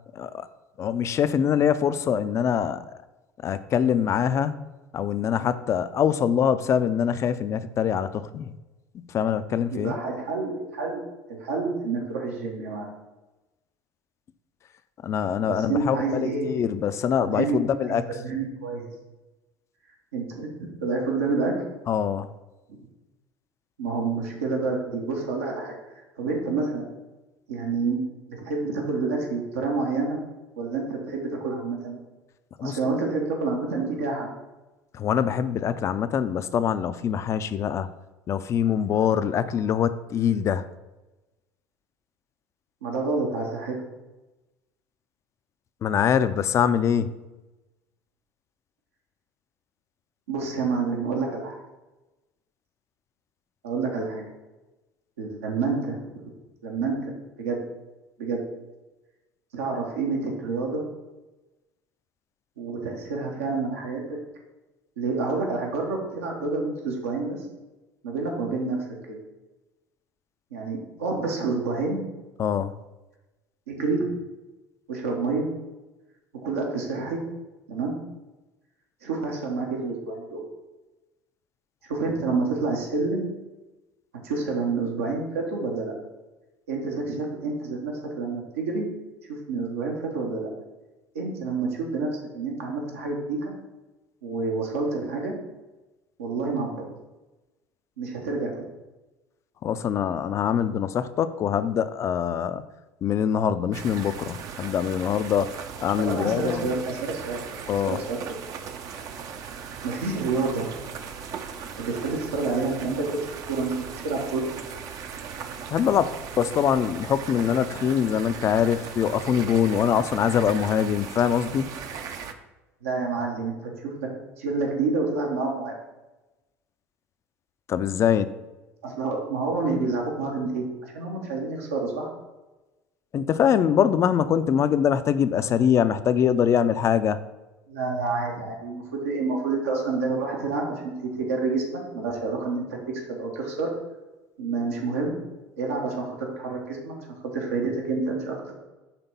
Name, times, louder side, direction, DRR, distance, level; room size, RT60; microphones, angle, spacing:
voice 1, 0.1-0.5 0.8-2.9 3.4-4.6 4.9-8.5 8.9-10.0 15.0-18.1 21.9-22.3 32.6-32.8 34.9-37.9 38.3-40.6 45.8-47.2 72.4-72.7 99.6-102.6 103.0-106.7 107.7-108.0 115.7-121.7 127.7-128.2 133.1-137.2, left 8 dB, 40° left, 13 dB, 0.4 m, -24 dB
voice 2, 9.7-11.0 11.3-12.9 15.5-16.5 17.2-18.9 20.1-21.5 23.8-25.8 26.2-26.9 27.5-28.0 28.3-30.2 30.6-32.0 32.6-34.3 42.8-43.7 50.3-51.5 53.6-54.2 55.2-56.3 56.6-57.1 57.4-57.6 58.2-58.4 59.5-60.8 62.6-64.2 65.0-67.4 68.0-68.8 69.1-69.2 70.5-72.0 73.7-74.1 74.9-75.5 76.4-77.2 77.7-78.0 79.0-80.5 81.9-83.3 84.1-85.9 86.7-88.8 89.3-90.5 91.1-92.1 92.3-93.6 94.2-95.3 96.2-96.8 98.0-98.6 106.0-108.2 109.8-110.7 111.8-114.5 122.8-123.9 124.4-125.7 128.8-132.1 137.7-142.8 143.1-143.7 144.4-145.2 145.6-146.9 147.2-148.5, right 3 dB, 80° right, 0 dB, 1.2 m, -28 dB
sound 1, 103.7-122.3, right 6 dB, 50° right, 0.6 m, -38 dB
5.8 x 3.5 x 5.3 m, 1.1 s
hypercardioid pair, 70°, 7 cm